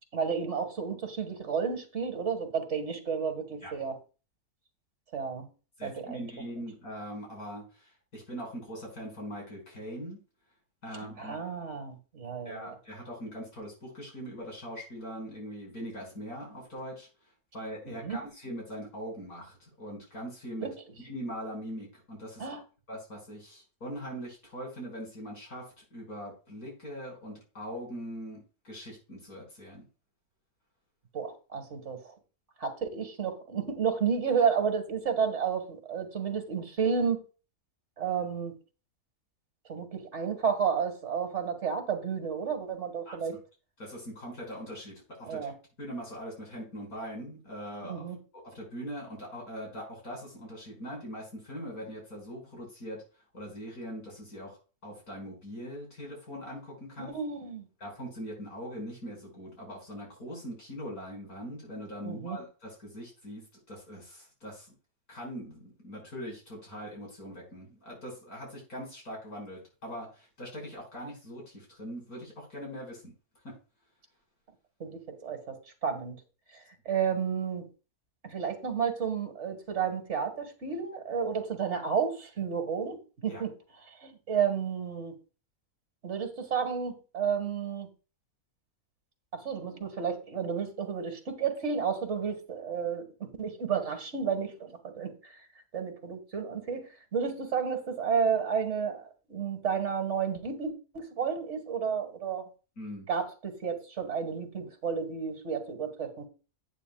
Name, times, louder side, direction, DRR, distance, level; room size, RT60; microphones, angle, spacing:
voice 1, 0.1-3.9 5.1-5.5 5.8-6.2 11.0-12.7 17.9-18.2 20.6-20.7 22.4-22.6 31.1-32.1 32.6-37.2 38.0-38.5 39.7-43.4 45.3-45.5 47.8-48.2 57.0-57.7 62.0-62.4 74.8-76.2 76.9-77.7 78.2-83.5 84.0-85.2 86.0-87.9 89.3-95.3 95.7-102.5 103.1-106.3, right 6 dB, 50° right, 5 dB, 2.1 m, -31 dB
voice 2, 5.8-10.2 10.8-11.4 12.4-17.1 17.5-20.7 21.0-22.5 22.9-29.8 43.1-43.2 43.8-45.5 45.8-48.1 48.4-53.0 53.3-57.1 57.8-64.7 65.1-73.1 73.4-73.5 83.3-83.4 102.8-103.1, equal, 75° left, -2 dB, 6.6 m, -41 dB
11.0 x 9.1 x 2.4 m, 0.34 s
omnidirectional pair, 1.6 m